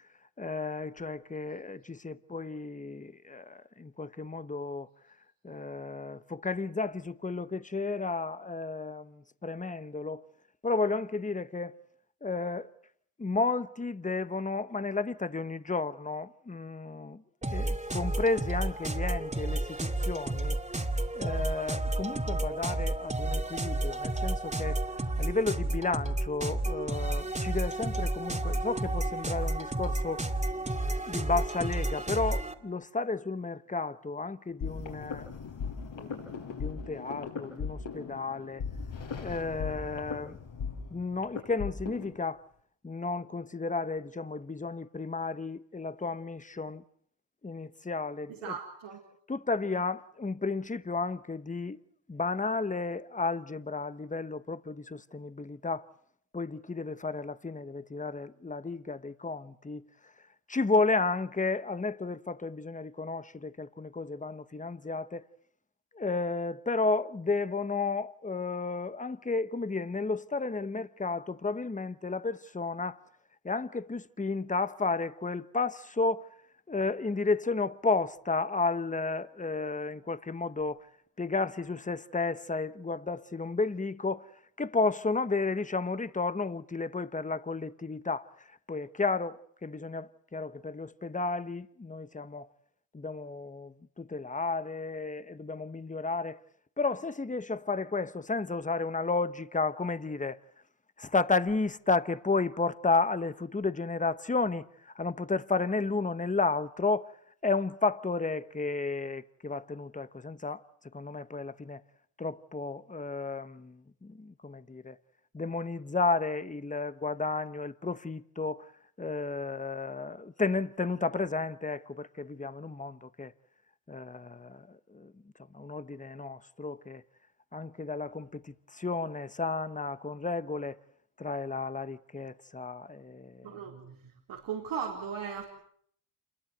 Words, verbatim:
eh, cioè che ci si è poi eh, in qualche modo eh, focalizzati su quello che c'era, ehm, spremendolo. Però voglio anche dire che eh, molti devono, ma nella vita di ogni giorno, mh, eh, compresi anche gli enti e le istituzioni, eh, comunque badare ad un equilibrio, nel senso che a livello di bilancio eh, ci deve sempre comunque, so che può sembrare un discorso di bassa lega, però lo stare sul mercato anche di un, di un teatro, di un ospedale, eh, no, il che non significa non considerare, diciamo, i bisogni primari e la tua mission iniziale. Esatto. Tuttavia, un principio anche di banale algebra a livello proprio di sostenibilità, poi di chi deve fare alla fine, deve tirare la riga dei conti, ci vuole anche, al netto del fatto che bisogna riconoscere che alcune cose vanno finanziate, eh, però devono eh, anche, come dire, nello stare nel mercato, probabilmente la persona è anche più spinta a fare quel passo eh, in direzione opposta al, eh, in qualche modo, piegarsi su se stessa e guardarsi l'ombelico, che possono avere, diciamo, un ritorno utile poi per la collettività. Poi è chiaro che bisogna, chiaro che per gli ospedali noi siamo, dobbiamo tutelare e dobbiamo migliorare, però se si riesce a fare questo senza usare una logica, come dire, statalista che poi porta alle future generazioni a non poter fare né l'uno né l'altro, è un fattore che, che va tenuto, ecco, senza, secondo me, poi alla fine troppo, ehm, come dire, demonizzare il guadagno e il profitto, eh, ten- tenuta presente, ecco, perché viviamo in un mondo che, eh, insomma, un ordine nostro che anche dalla competizione sana, con regole, trae la, la ricchezza. E... No, no, ma concordo, eh,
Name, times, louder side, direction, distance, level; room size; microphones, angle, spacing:
voice 1, 0.4-4.9 5.4-10.3 10.6-11.8 12.2-12.7 13.2-17.2 17.5-20.6 21.1-24.8 25.2-30.3 31.0-35.3 35.9-38.6 39.2-40.4 40.9-42.4 42.8-46.8 47.4-48.6 49.3-51.8 52.1-55.9 56.3-59.9 60.5-65.3 65.9-73.0 73.4-76.3 76.7-80.9 81.2-84.3 84.6-88.3 88.7-92.5 92.9-96.4 96.8-100.4 101.0-107.1 107.4-110.6 110.9-111.8 112.2-114.9 115.3-118.7 119.0-123.3 123.9-125.2 125.5-127.0 127.5-130.8 131.2-133.5, left 3 dB, 15° left, 1.0 m, -32 dB
sound 1, 17.4-32.5, right 1 dB, 15° right, 2.4 m, -31 dB
sound 2, 34.6-42.2, left 6 dB, 70° left, 5.3 m, -38 dB
voice 2, 48.3-49.0 133.4-134.0 134.3-135.4, right 7 dB, 90° right, 4.3 m, -37 dB
28.0 x 22.5 x 8.0 m
cardioid pair, 80°, 48 cm